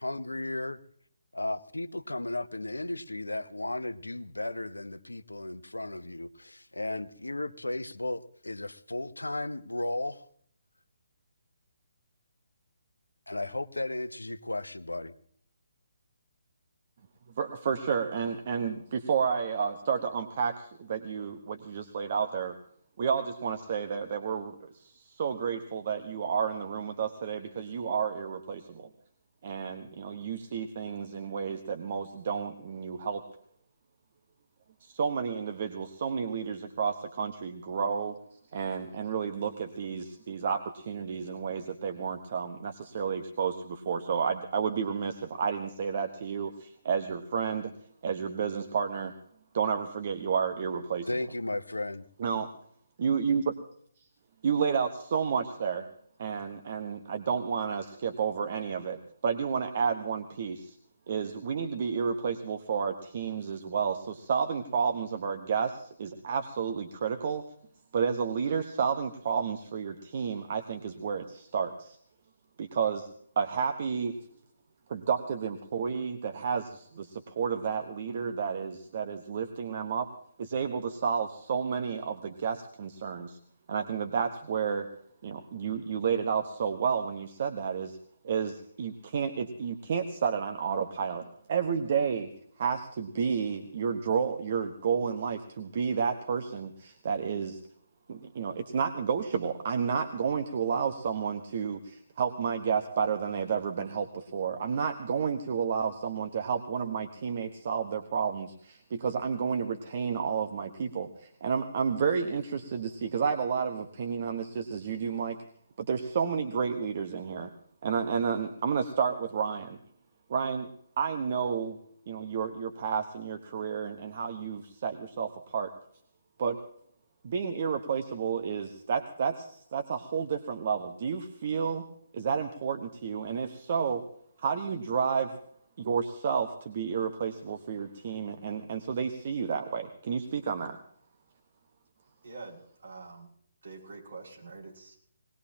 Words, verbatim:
hungrier uh, people coming up in the industry that want to do better than the people in front of you. And Irreplaceable is a full-time role. And I hope that answers your question, buddy. For, for sure. And and before I uh, start to unpack that you what you just laid out there, we all just want to say that, that we're so grateful that you are in the room with us today, because you are irreplaceable. And you know, you see things in ways that most don't, and you help so many individuals, so many leaders across the country grow and, and really look at these these opportunities in ways that they weren't um, necessarily exposed to before. So I, I would be remiss if I didn't say that to you as your friend, as your business partner. Don't ever forget you are irreplaceable. Thank you, my friend. Now, you you you laid out so much there, and and I don't want to skip over any of it, but I do want to add one piece. Is we need to be irreplaceable for our teams as well. So solving problems of our guests is absolutely critical, but as a leader, solving problems for your team, I think, is where it starts. Because a happy, productive employee that has the support of that leader that is that is lifting them up is able to solve so many of the guest concerns. And I think that that's where, you know, you you laid it out so well when you said that is is you can't it's, you can't set it on autopilot. Every day has to be your goal, your goal in life, to be that person that is, you know, it's not negotiable. I'm not going to allow someone to help my guests better than they've ever been helped before. I'm not going to allow someone to help one of my teammates solve their problems, because I'm going to retain all of my people. And I'm, I'm very interested to see, because I have a lot of opinion on this, just as you do, Mike, but there's so many great leaders in here. And, I, and I'm, I'm going to start with Ryan. Ryan, I know, you know, your, your past and your career and, and how you've set yourself apart, but being irreplaceable is, that's, that's, that's a whole different level. Do you feel, is that important to you? And if so, how do you drive yourself to be irreplaceable for your team, and, and so they see you that way? Can you speak on that? Yeah, um, Dave, great question, right? It's,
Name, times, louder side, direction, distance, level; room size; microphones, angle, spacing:
voice 1, 0.0-0.8 1.3-10.3 13.3-15.1 51.1-52.1, left 2 dB, 85° left, 0.8 m, -35 dB
voice 2, 17.4-22.5 23.0-28.9 29.4-33.2 34.8-38.2 38.5-47.7 48.0-49.1 49.5-51.1 52.2-52.5 53.0-53.5 54.4-55.9 56.2-60.8 61.1-67.4 67.9-72.0 72.6-73.1 73.4-74.1 74.9-80.1 80.4-83.4 83.7-84.9 85.2-88.0 88.2-92.3 92.6-97.6 98.1-115.4 115.8-117.5 117.8-119.8 120.3-120.7 121.0-121.8 122.1-125.7 126.4-126.6 127.2-131.8 132.1-134.0 134.4-135.4 135.8-140.8, right 6 dB, 45° right, 1.2 m, -31 dB
voice 3, 142.2-143.3 143.6-145.0, right 3 dB, 65° right, 5.8 m, -45 dB
20.5 x 19.5 x 2.9 m
figure-of-eight pair, 140°, 0 cm